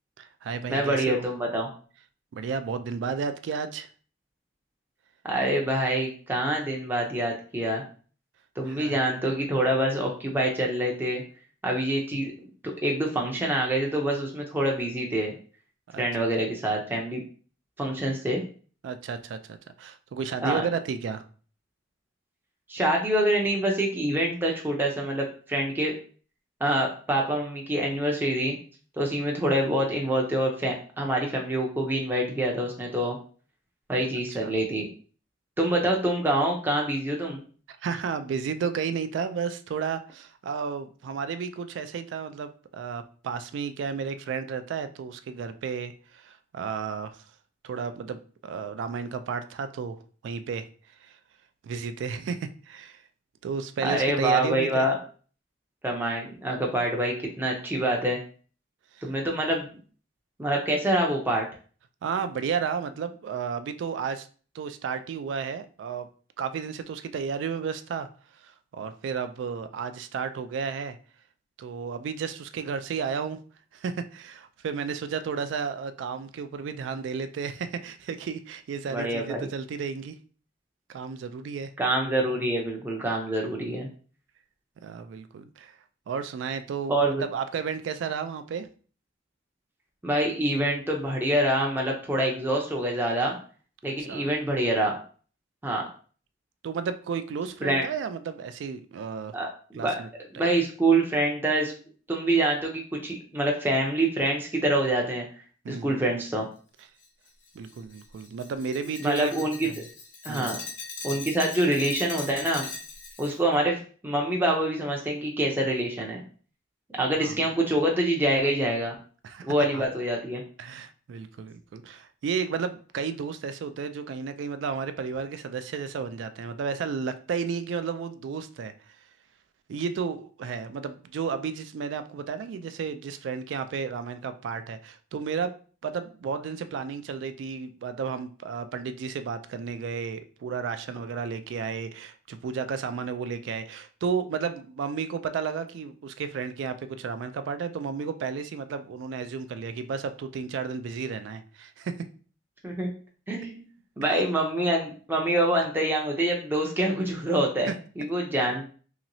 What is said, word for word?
हाय भाई, मैं कैसे बढ़िया, हो? तुम बताओ। बढ़िया। बहुत दिन बाद याद किया आज। अरे भाई, कहाँ दिन बाद याद किया। तुम भी हाँ। जानते हो कि थोड़ा बस ऑक्यूपाई चल रहे थे। अभी ये चीज, तो एक दो फंक्शन आ गए थे तो बस उसमें थोड़ा बिजी थे। फ्रेंड अच्छा वगैरह के साथ फैमिली फंक्शंस थे। अच्छा अच्छा अच्छा अच्छा। तो कोई शादी हाँ, वगैरह थी क्या? शादी वगैरह नहीं, बस एक इवेंट था छोटा सा, मतलब फ्रेंड के आ, पापा मम्मी की एनिवर्सरी थी। तो उसी में थोड़ा बहुत इन्वॉल्व थे, और फै, हमारी फैमिली को भी इनवाइट किया था उसने, तो वही चीज चल अच्छा। रही थी। तुम बताओ, तुम कहाँ हो, कहाँ बिजी हो तुम? हाँ हाँ, बिजी तो कहीं नहीं था, बस थोड़ा आ, हमारे भी कुछ ऐसा ही था। मतलब आ, पास में ही क्या है, मेरा एक फ्रेंड रहता है तो उसके घर पे आ, थोड़ा मतलब आ, रामायण का पाठ था तो वहीं पे बिजी थे। तो उस पहले उसकी अरे वाह तैयारियों में भाई थे। वाह। रामायण का पार्ट भाई, कितना अच्छी बात है। तुम्हें तो मतलब मतलब कैसा रहा वो पार्ट? हाँ, बढ़िया रहा। मतलब अ, अभी तो आज तो स्टार्ट ही हुआ है। अ, काफी दिन से तो उसकी तैयारियों में व्यस्त था और फिर अब आज स्टार्ट हो गया है। तो अभी जस्ट उसके घर से ही आया हूँ। फिर मैंने सोचा थोड़ा सा अ, काम के ऊपर भी ध्यान दे लेते हैं कि ये सारी बढ़िया चीजें तो भाई, चलती रहेंगी। काम जरूरी है। काम जरूरी है, बिल्कुल काम जरूरी है। अ, बिल्कुल। और सुनाए तो और ब- मतलब आपका इवेंट कैसा रहा वहाँ पे? भाई, इवेंट तो बढ़िया रहा, मतलब थोड़ा एग्जॉस्ट हो गया ज्यादा, लेकिन अच्छा। इवेंट बढ़िया रहा। हाँ। तो मतलब कोई क्लोज फ्रेंड फ्रेंड, था या मतलब ऐसे क्लासमेट टाइप? भाई स्कूल फ्रेंड था। इस- तुम भी जानते हो कि कुछ ही मतलब फैमिली फ्रेंड्स की तरह हो जाते हैं हम्म स्कूल हम्म, फ्रेंड्स तो। बिल्कुल बिल्कुल। मतलब मेरे भी जो मतलब उनकी, हाँ, उनके साथ जो रिलेशन होता है ना, उसको हमारे मम्मी पापा भी समझते हैं कि कैसा रिलेशन है। अगर इसके यहाँ हाँ कुछ होगा तो जी जाएगा ही जाएगा। वो वाली हाँ, बात हो जाती है। बिल्कुल बिल्कुल। ये मतलब कई दोस्त ऐसे होते हैं जो कहीं ना कहीं मतलब हमारे परिवार के सदस्य जैसा बन जाते हैं। मतलब ऐसा लगता ही नहीं है कि मतलब वो दोस्त है। ये तो है। मतलब जो अभी जिस मैंने आपको बताया ना कि जैसे जिस फ्रेंड के यहाँ पे रामायण का पाठ है, तो मेरा मतलब बहुत दिन से प्लानिंग चल रही थी। मतलब हम अ, पंडित जी से बात करने गए, पूरा राशन वगैरह लेके आए, जो पूजा का सामान है वो लेके आए। तो मतलब मम्मी को पता लगा कि उसके फ्रेंड के यहाँ पे कुछ रामायण का पाठ है, तो मम्मी को पहले से ही मतलब उन्होंने एज्यूम कर लिया कि बस अब तू तीन चार दिन बिजी रहना है। भाई, मम्मी अन, मम्मी बाबा अंतर्यामी होते हैं जब दोस्त के यहाँ कुछ हो रहा होता है, क्योंकि वो जानते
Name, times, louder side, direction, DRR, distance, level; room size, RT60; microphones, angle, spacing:
voice 1, 0.2-1.2 2.3-3.9 8.7-9.0 15.9-16.0 18.8-21.2 34.4-34.5 37.8-47.2 47.6-50.0 50.2-50.7 51.0-51.1 51.6-53.0 53.4-54.9 58.9-59.1 62.0-64.3 64.5-66.1 66.4-68.1 68.4-71.0 71.6-73.4 73.7-80.1 80.9-81.7 84.8-85.7 86.1-88.7 94.1-94.3 96.6-99.4 99.7-100.1 100.3-100.5 105.6-106.0 107.5-109.3 109.6-109.8 110.3-110.6 117.2-117.4 119.2-119.8 120.6-128.7 129.7-135.5 135.8-151.9 157.7-157.8, right 6 dB, 75° right, 10 dB, 0.3 m, -32 dB
voice 2, 0.7-1.7 5.2-7.8 8.6-11.2 11.6-12.3 12.6-15.3 16.0-17.2 17.8-18.4 20.4-20.7 22.7-26.0 26.6-28.6 29.0-33.2 33.9-34.9 35.6-37.4 53.8-55.0 55.8-58.2 59.0-59.7 60.4-61.5 78.9-79.5 81.8-83.9 86.9-87.2 90.0-93.4 93.8-95.0 95.6-95.8 97.6-97.9 99.3-100.0 100.3-101.7 102.1-105.2 105.7-106.5 109.0-109.7 110.2-110.6 111.0-112.7 113.2-116.2 117.0-118.9 119.4-120.4 152.6-152.9 153.3-153.6 154.0-158.7, right 1 dB, 10° right, -1 dB, 0.5 m, -26 dB
Glass, 107.0-113.4, left 3 dB, 75° left, 1.0 m, -40 dB
3.0 x 2.9 x 2.6 m, 0.41 s
head